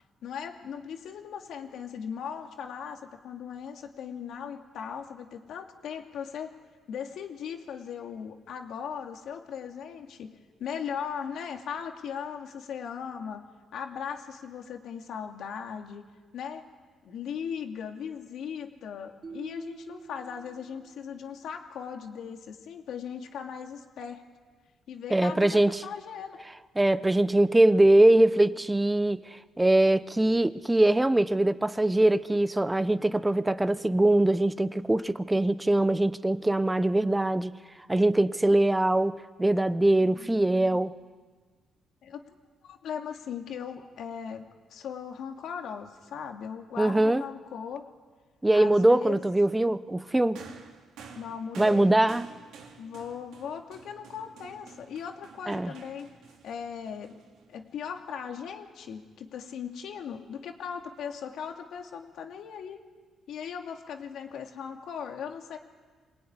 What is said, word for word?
Não é, não precisa de uma sentença de morte, falar, ah, você está com uma doença terminal e tal, você vai ter tanto tempo para você decidir fazer o agora, o seu presente, melhor, né? Fala que ama se você ama, abraça se você tem saudade, né? Liga, visita, e a gente não faz. Às vezes a gente precisa de um sacode desse, assim, pra gente ficar mais esperto e ver que É, a pra vida é gente passageira. É, para a gente entender e refletir é, que, que é realmente a vida é passageira, que só, a gente tem que aproveitar cada segundo, a gente tem que curtir com quem a gente ama, a gente tem que amar de verdade, a gente tem que ser leal, verdadeiro, fiel. Eu tenho um problema assim, que eu é, sou rancorosa, sabe? Eu guardo Uhum. rancor, E aí às mudou quando tu viu, vezes, viu o filme? não Vai mudei. mudar? Vou, vou porque não compensa. E outra coisa É, também, é, é pior pra gente que tá sentindo do que pra outra pessoa, que a outra pessoa não tá nem aí. E aí eu vou ficar vivendo com esse rancor? Eu não sei.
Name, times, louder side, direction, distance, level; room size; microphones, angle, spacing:
voice 1, 0.2-6.5 6.9-13.4 13.7-16.0 16.3-16.6 17.0-24.2 24.9-26.4 40.0-40.8 42.0-42.3 42.6-47.9 48.5-49.3 51.1-52.0 52.8-56.1 56.4-57.2 57.5-62.8 63.3-65.6, left 7 dB, 75° left, 2.8 m, -38 dB
sound 1, 19.2-21.4, right 5 dB, 35° right, 1.2 m, -46 dB
voice 2, 25.1-25.8 26.8-37.6 37.9-40.9 46.8-47.2 48.4-50.4 51.6-52.3 55.5-55.7, right 1 dB, 10° right, 1.0 m, -22 dB
sound 2, 50.3-57.9 58.8-59.0, right 5 dB, 85° right, 3.4 m, -50 dB
26.5 x 19.5 x 9.8 m
cardioid pair, 90°, 0 cm